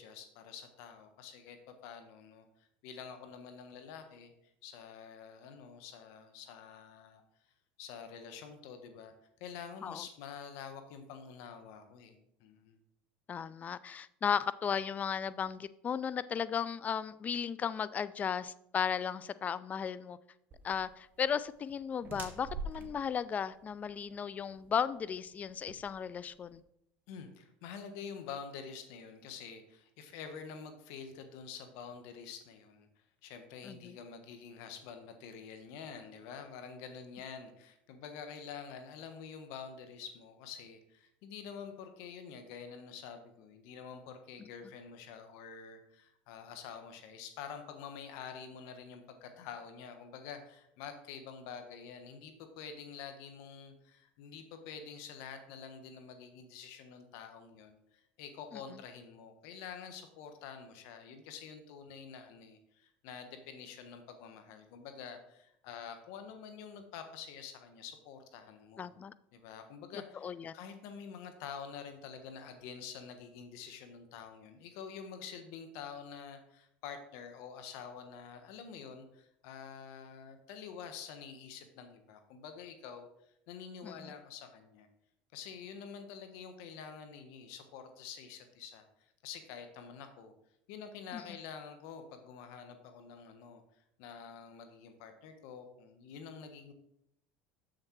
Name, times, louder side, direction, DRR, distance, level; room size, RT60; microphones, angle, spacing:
voice 1, 0.0-2.4 2.8-4.3 4.6-7.2 7.8-9.1 9.4-12.8 27.1-32.9 33.2-57.8 58.2-68.9 69.3-83.1 83.5-84.9 85.3-90.3 90.7-93.6 94.0-96.7, left 6 dB, 70° left, 7 dB, 1.3 m, -47 dB
voice 2, 13.3-20.2 20.6-26.6 33.6-34.0 58.5-58.8 68.8-69.1 70.2-70.5 83.8-84.1 91.1-91.2, left 7 dB, 30° left, 16 dB, 0.4 m, -35 dB
sound 1, 20.5-26.6, right 3 dB, 35° right, 1.4 m, -47 dB
7.0 x 6.6 x 4.6 m, 0.76 s
supercardioid pair, 105°, 5 cm